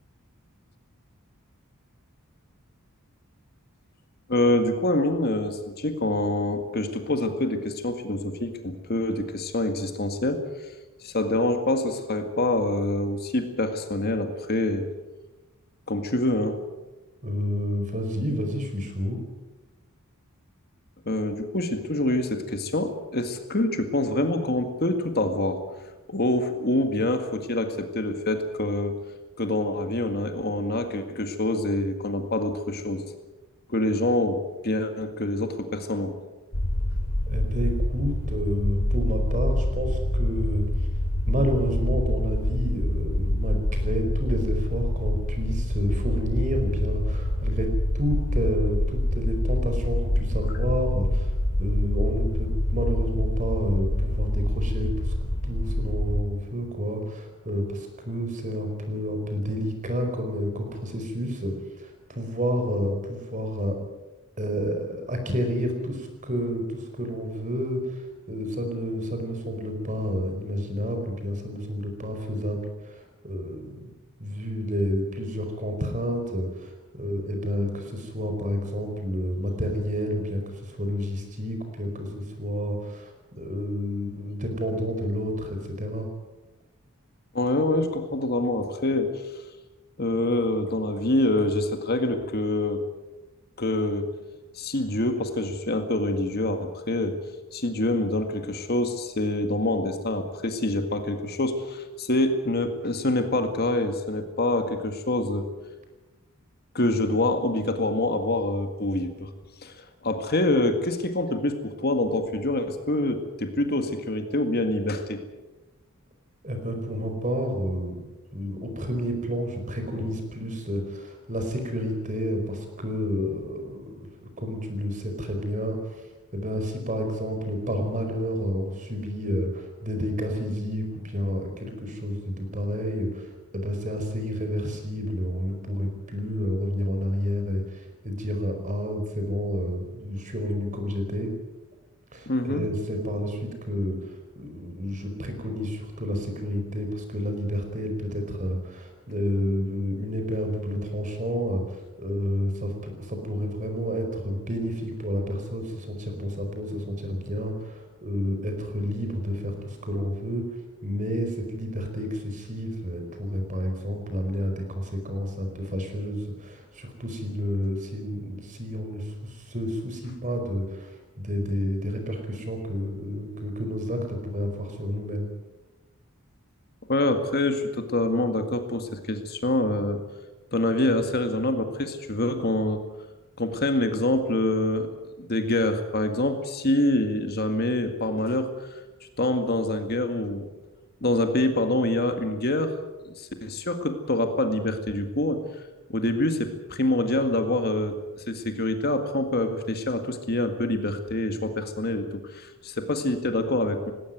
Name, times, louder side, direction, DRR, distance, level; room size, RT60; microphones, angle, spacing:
voice 1, 4.3-10.7 11.0-14.9 15.9-16.6 21.1-25.6 26.1-28.9 29.4-33.0 33.7-36.1 87.3-89.2 90.0-92.8 93.6-94.1 94.5-97.2 97.5-105.4 106.7-109.3 109.6-115.2 142.3-142.6 176.9-180.0 180.5-182.8 183.4-184.9 185.2-188.8 189.2-190.4 191.0-192.8 193.1-195.4 195.9-198.0 198.3-203.9, left 1 dB, 45° left, 7 dB, 2.0 m, -26 dB
voice 2, 17.2-19.2 37.3-40.6 41.3-51.3 51.6-63.8 64.4-73.7 74.2-76.7 77.0-83.1 83.4-86.1 116.4-118.0 118.3-126.0 126.3-141.3 142.1-160.5 160.8-170.9 171.2-175.3, equal, 35° right, 5 dB, 4.9 m, -30 dB
sound 1, 36.5-56.2, left 1 dB, 80° left, 3.1 m, -26 dB
19.0 x 17.5 x 9.3 m, 1.1 s
head